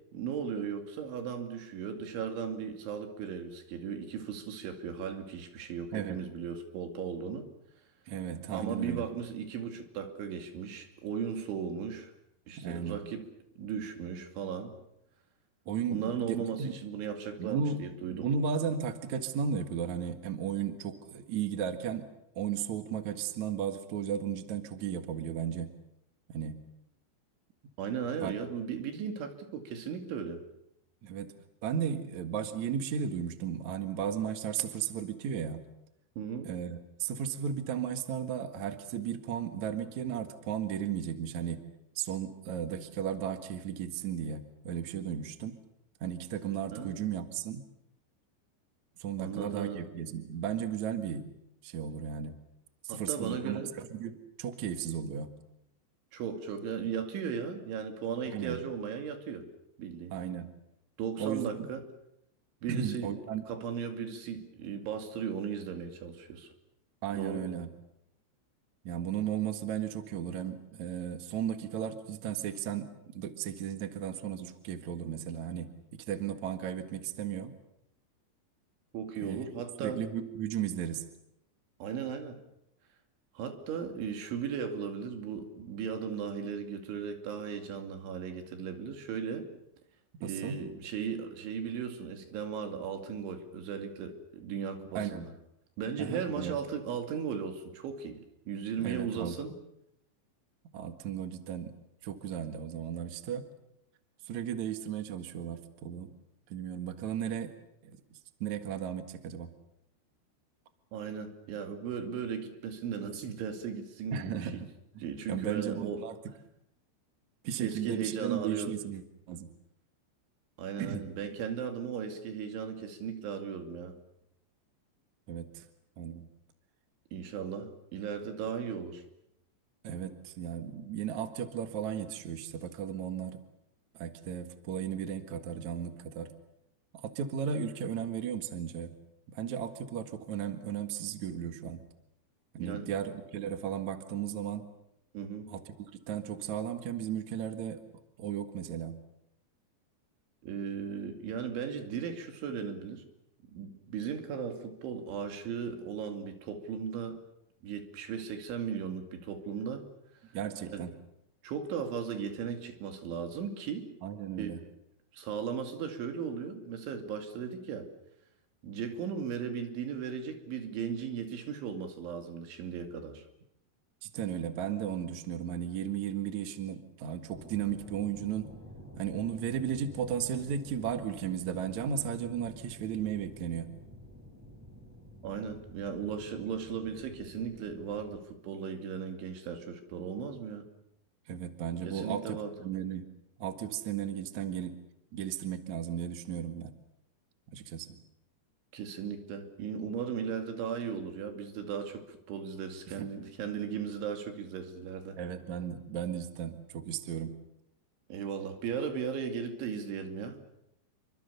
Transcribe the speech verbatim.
Ne oluyor yoksa? Adam düşüyor. Dışarıdan bir sağlık görevlisi geliyor. iki fıs fıs yapıyor. Halbuki hiçbir şey yok. Evet. Hepimiz biliyoruz kolpa olduğunu. Evet, Ama aynen bir öyle. bakmış iki buçuk dakika geçmiş. Oyun soğumuş. İşte Aynen. rakip düşmüş falan. Oyun Bunların ge- olmaması için bunu yapacaklarmış bunu diye duydum. bunu bazen taktik açısından da yapıyorlar. Hani hem oyun çok iyi giderken oyunu soğutmak açısından bazı futbolcular bunu cidden çok iyi yapabiliyor bence. Hani Aynen aynen ben, ya. Bi- Bildiğin taktik o. Kesinlikle öyle. evet, ben de e, baş, yeni bir şey de duymuştum. Hani bazı maçlar sıfır sıfır bitiyor ya. Hı hı. E, sıfır sıfır biten maçlarda herkese bir puan vermek yerine artık puan verilmeyecekmiş. Hani son e, dakikalar daha keyifli geçsin diye. Öyle bir şey duymuştum. Hani iki takım da artık Ha, hücum yapsın. Son dakikalar daha keyifli anladım. geçsin. Bence güzel bir şey olur yani. sıfır Hatta sıfır bana biten göre maçlar çünkü çok keyifsiz oluyor. çok çok ya- yatıyor ya. Yani puana ihtiyacı Aynen. olmayan yatıyor bildiğin. Aynen. O doksan yüzden dakika o birisi yüzden kapanıyor, birisi e, bastırıyor. Onu izlemeye çalışıyorsun. aynen Doğru. öyle. Yani bunun olması bence çok iyi olur. Hem e, son dakikalar cidden seksen dak- sekizinci dakikadan sonrası çok keyifli olur mesela. Hani iki takım da puan kaybetmek istemiyor. Çok iyi olur. E, sürekli Hatta hü- hücum izleriz. aynen aynen. Hatta e, şu bile yapılabilir. Bu bir adım daha ileri götürerek daha heyecanlı hale getirilebilir. Şöyle Nasıl? e, şeyi şeyi biliyorsun, eskiden vardı altın gol, özellikle Dünya Kupası'nda. Aynen. Bence her Aha, maç evet. altın, altın gol olsun. Çok iyi. yüz yirmiye Evet, alt, uzasın. altın gol cidden çok güzeldi o zamanlar işte. Sürekli değiştirmeye çalışıyorlar futbolu. Bilmiyorum. Bakalım nereye nereye kadar devam edecek acaba? Aynen. Ya böyle, böyle gitmesin de nasıl giderse gitsin gibi bir şey. Ya Çünkü ben bence bunun o artık bir eski şekilde bir heyecanı şeylerin arıyorum. değişmesi lazım. Aynen aynen. Ben kendi adıma o eski heyecanı kesinlikle arıyorum ya. Evet. Yani, İnşallah ileride daha iyi olur. evet yani yeni altyapılar falan yetişiyor işte. Bakalım onlar belki de futbola yeni bir renk katar, canlılık katar. Altyapılara ülke önem veriyor mu sence? Bence altyapılar çok önem önemsiz görülüyor şu an. Hani Yani diğer ülkelere falan baktığımız zaman hı hı. altyapılar cidden çok sağlamken bizim ülkelerde o yok mesela. Ee, Yani bence direkt şu söylenebilir. Bizim kadar futbol aşığı olan bir toplumda, yetmiş ve seksen milyonluk bir toplumda, yani Gerçekten. çok daha fazla yetenek çıkması lazım ki Aynen e, öyle. sağlaması da şöyle oluyor. Mesela başta dedik ya, Ceko'nun verebildiğini verecek bir gencin yetişmiş olması lazımdı şimdiye kadar. Cidden öyle. Ben de onu düşünüyorum. Hani yirmi yirmi bir yaşında daha çok dinamik bir oyuncunun hani onu verebilecek potansiyeli de ki var ülkemizde bence ama sadece bunlar keşfedilmeyi bekleniyor. Aynen. Ya ulaş, ulaşılabilse kesinlikle vardır, futbolla ilgilenen gençler, çocuklar olmaz mı ya? Evet, bence bu Kesinlikle altyapı vardır. sistemlerini altyapı sistemlerini cidden gel- geliştirmek lazım diye düşünüyorum ben açıkçası. Kesinlikle. İyi- Umarım ileride daha iyi olur ya. Biz de daha çok futbol izleriz. Kendi, kendi ligimizi daha çok izleriz ileride. Evet, ben de, ben de cidden çok istiyorum. Eyvallah. Bir ara bir araya gelip de izleyelim ya.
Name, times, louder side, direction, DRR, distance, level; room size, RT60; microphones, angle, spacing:
voice 1, 0.1-7.5 8.5-12.1 12.5-13.2 13.6-14.7 15.9-18.3 27.8-30.4 36.2-36.5 46.7-47.1 49.2-49.9 52.9-53.7 56.1-59.5 59.8-60.1 61.0-61.8 62.6-63.1 63.5-66.5 67.1-67.4 78.9-80.0 81.8-82.4 83.4-89.4 90.2-95.3 95.8-99.5 110.9-114.5 115.0-116.0 117.6-118.7 120.6-124.0 127.1-129.0 142.6-142.9 145.1-145.5 150.4-153.0 153.5-157.2 157.6-159.8 160.7-160.8 161.4-163.9 164.4-164.5 165.1-167.9 168.6-173.2 185.2-190.7 191.9-192.5 198.7-205.2 208.1-210.4, right 7 dB, 90° right, 6 dB, 5.0 m, -37 dB
voice 2, 8.1-9.0 12.6-13.0 15.7-16.7 17.4-17.8 18.1-22.1 22.4-25.7 26.3-26.6 28.2-28.3 31.0-31.3 31.6-35.6 36.4-41.6 42.0-45.6 46.0-47.6 49.0-51.3 51.6-52.4 52.8-55.3 58.3-58.6 60.1-60.5 61.2-61.7 62.7-63.4 67.0-67.7 68.8-77.5 79.2-79.5 79.8-81.0 90.2-90.6 94.9-95.3 96.0-96.6 98.8-99.3 100.7-101.7 102.0-103.4 104.3-106.1 106.5-107.5 107.8-108.0 108.4-109.5 114.1-114.7 114.9-116.3 117.4-119.5 120.8-121.0 125.3-125.6 126.0-126.2 129.8-133.4 133.9-136.3 136.9-138.9 139.3-141.8 142.5-144.7 145.5-147.8 148.2-149.0 160.3-160.9 164.0-164.6 174.0-178.5 179.0-183.7 191.3-193.1 193.4-194.7 195.1-196.7 197.5-198.0 202.9-203.1 205.2-207.3, right 8 dB, 55° right, 8 dB, 2.5 m, -35 dB
sound 1, 177.3-188.2, equal, 5° right, 4.6 m, -50 dB
29.0 x 24.5 x 7.0 m, 0.79 s
omnidirectional pair, 5.3 m